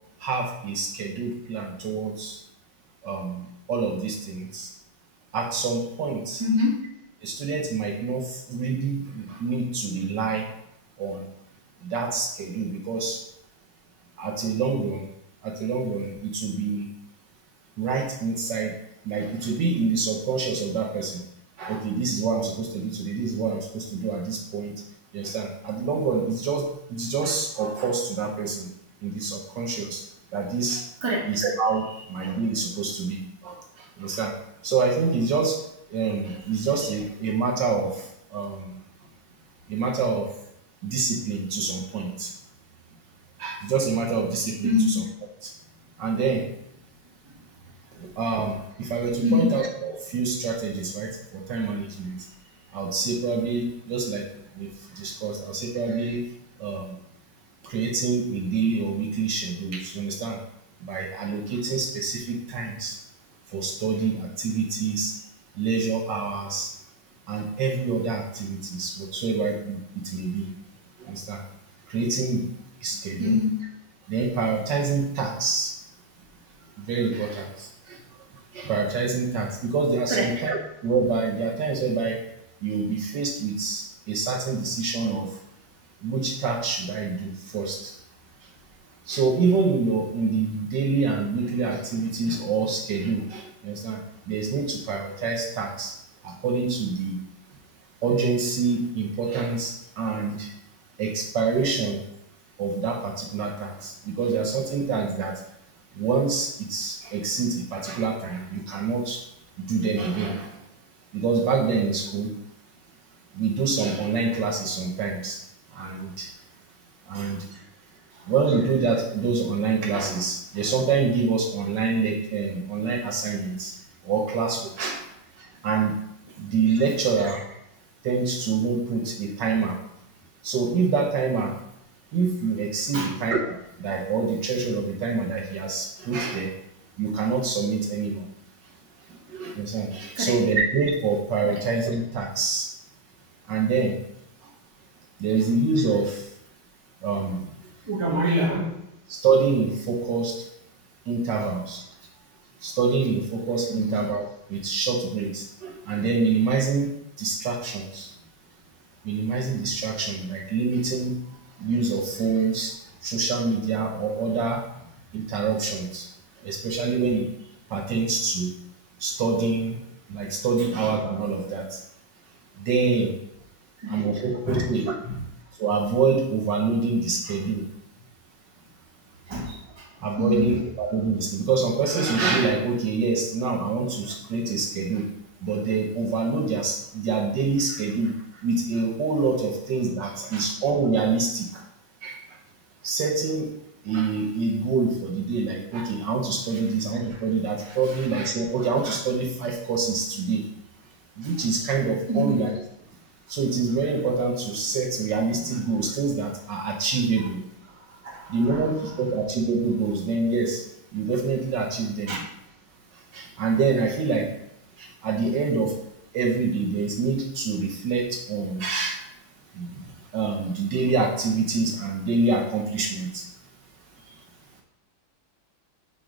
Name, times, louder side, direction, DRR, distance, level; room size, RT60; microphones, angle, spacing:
voice 1, 0.2-2.4 3.0-4.7 5.3-6.4 7.2-10.5 11.0-11.3 11.8-13.2 14.2-15.1 15.4-16.9 17.8-21.2 21.6-24.8 25.1-28.7 29.0-30.9 31.3-34.4 34.6-38.8 39.7-40.3 40.8-42.3 43.4-45.0 45.4-45.5 46.0-46.5 47.9-52.3 52.7-57.0 57.6-60.4 60.8-63.0 63.5-65.2 65.5-66.7 67.3-70.5 71.0-71.5 71.9-72.5 72.8-73.4 74.1-75.8 76.8-82.3 82.6-85.4 86.0-88.0 88.4-88.5 89.0-96.0 96.2-97.2 97.5-97.6 98.0-100.5 101.0-102.0 102.6-105.4 105.9-109.3 109.6-110.7 111.1-112.4 113.3-115.4 115.7-116.6 117.0-117.7 118.2-123.8 124.0-126.0 126.4-127.6 128.0-129.8 130.4-131.6 132.1-136.6 137.0-138.3 139.0-142.7 143.5-144.0 144.4-144.5 145.2-146.4 147.0-147.9 149.1-150.5 151.1-151.9 152.6-158.1 159.0-161.2 161.6-164.6 165.1-167.3 167.7-168.6 169.0-169.8 170.1-171.8 172.5-173.2 173.9-174.9 175.6-177.7 180.0-185.1 185.4-191.6 192.0-192.4 192.8-200.5 201.2-202.6 203.3-207.4 208.3-210.7 210.9-212.1 212.9-214.4 214.8-215.8 216.1-219.1 219.5-223.3, right 4 dB, 70° right, 2 dB, 1.2 m, -26 dB
voice 2, 6.4-6.7 31.0-31.2 44.6-45.0 47.3-47.4 49.2-49.5 73.2-73.6 80.1-80.5 117.1-117.4 118.1-118.3 132.9-133.2 140.1-140.4 141.4-141.6 147.8-148.7 153.7-154.0 173.8-174.0 174.4-174.7 175.0-175.2 179.3-179.9 180.2-180.5 190.3-190.4 197.1-197.2 201.2-201.4 202.1-202.4 208.0-208.6 212.1-212.2, left 1 dB, 20° right, -2 dB, 0.9 m, -25 dB
6.1 x 3.6 x 5.0 m, 0.77 s
omnidirectional pair, 2.2 m